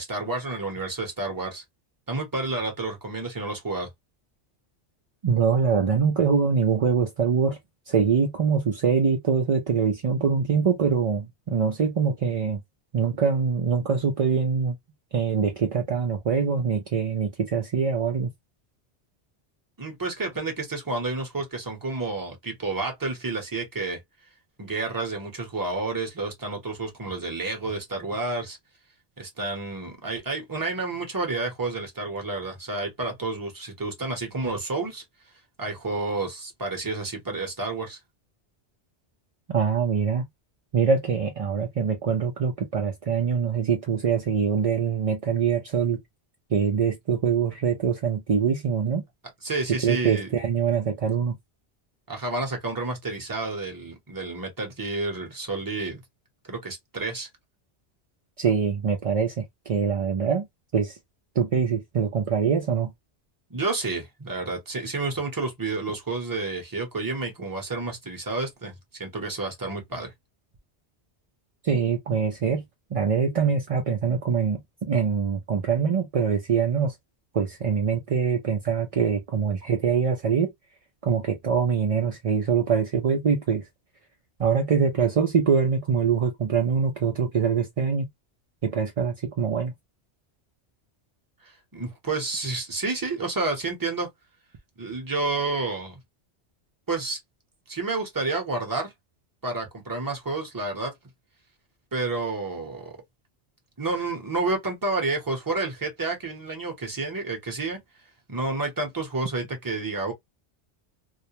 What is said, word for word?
Star Wars o en el universo de Star Wars. Está muy padre, la verdad, te lo recomiendo si no lo has jugado. No, la verdad nunca he jugado ningún juego de Star Wars. Seguí como su serie y todo eso de televisión por un tiempo, pero no sé, como que nunca, nunca supe bien eh, de qué trataban los juegos, ni qué, ni qué se hacía o algo. Mm, Pues que depende de qué estés jugando. Hay unos juegos que son como tipo Battlefield, así de que guerras de muchos jugadores. Luego están otros juegos como los de Lego de Star Wars. Están. Hay, hay, una, hay una mucha variedad de juegos del Star Wars, la verdad. O sea, hay para todos gustos. Si te gustan así como los Souls, hay juegos parecidos así para Star Wars. Ah, mira, mira que ahora que recuerdo, creo que para este año, no sé si tú seas seguidor del Metal Gear Solid, que es de estos juegos retros antiguísimos, ¿no? Ah, sí, Que sí, creo que este sí. año van a sacar uno. Ajá, van a sacar un remasterizado del, del Metal Gear Solid. Creo que es tres. Sí, me parece que la verdad, pues, ¿tú qué dices? ¿Te lo comprarías o no? Yo sí, la verdad. Sí, sí me gustan mucho los, video- los juegos de Hideo Kojima y como va a ser masterizado este, siento que se va a estar muy padre. Sí, puede ser. La verdad también estaba pensando como en, en comprármelo, pero decía, no, pues en mi mente pensaba que como el G T A iba a salir, como que todo mi dinero se iba solo para ese juego y pues ahora que se aplazó, sí puedo darme como el lujo de comprarme uno que otro que salga este año. Me parece así como bueno. Mm, Pues sí, sí, o sea, sí entiendo. Yo, pues sí me gustaría guardar para comprar más juegos, la verdad, pero no, no, no veo tanta variedad de juegos. Fuera del G T A que viene el año que sigue, eh, que sigue, no, no hay tantos juegos ahorita que diga,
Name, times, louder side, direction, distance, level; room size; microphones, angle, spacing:
voice 1, 0.0-1.6 2.1-3.9 19.8-24.0 24.6-28.6 29.2-35.0 35.6-38.0 49.4-50.3 52.1-56.0 56.5-57.3 63.5-68.7 69.0-70.1 91.4-94.1 94.8-96.0 96.9-97.2 97.7-98.9 99.4-100.9 101.9-102.9 103.8-107.8 108.3-110.1, right 3 dB, 20° right, 0.8 m, -30 dB
voice 2, 5.2-7.6 7.9-12.6 12.9-14.8 15.1-18.3 39.5-40.3 40.7-46.0 46.5-49.0 49.8-51.4 58.4-60.5 60.7-61.0 61.4-62.9 71.6-72.6 72.9-76.9 77.3-80.5 81.0-83.6 84.4-88.1 88.6-89.7, right 6 dB, 50° right, 0.4 m, -24 dB
2.3 x 2.1 x 2.8 m
omnidirectional pair, 1.2 m